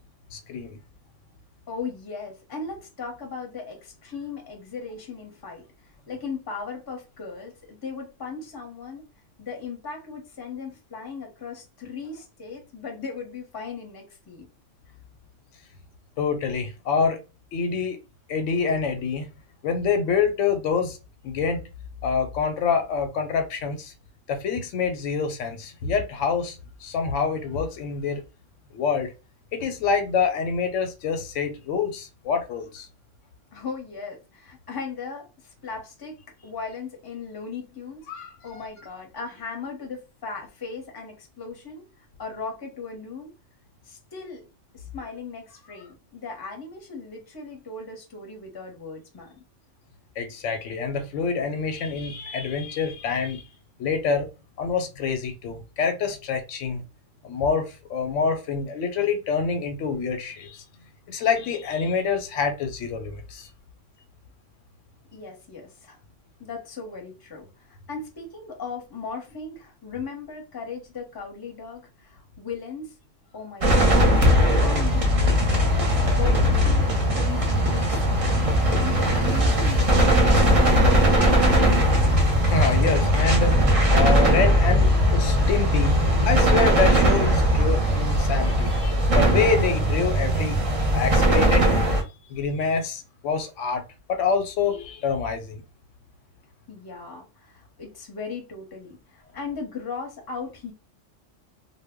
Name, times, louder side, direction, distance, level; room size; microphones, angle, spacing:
voice 1, 0.3-0.8 16.2-17.2 17.5-18.0 18.3-19.3 19.6-21.0 21.2-21.7 22.0-23.9 24.3-28.2 28.7-29.1 29.5-32.9 38.1-38.7 50.2-53.4 53.8-54.3 54.6-56.8 57.2-60.6 61.1-63.5 82.4-86.0 86.2-90.6 90.9-93.8 94.1-95.6, left 5 dB, 85° left, 0.9 m, -26 dB
voice 2, 1.7-5.6 6.1-9.1 9.4-14.4 33.5-36.2 36.4-38.1 38.4-43.3 43.8-44.5 44.7-49.4 65.1-66.0 66.4-72.9 73.3-78.3 78.7-81.6 96.7-100.7, left 5 dB, 25° left, 0.6 m, -37 dB
sound 1, 73.6-92.0, equal, 35° right, 0.6 m, -19 dB
2.1 x 2.1 x 3.5 m
omnidirectional pair, 1.3 m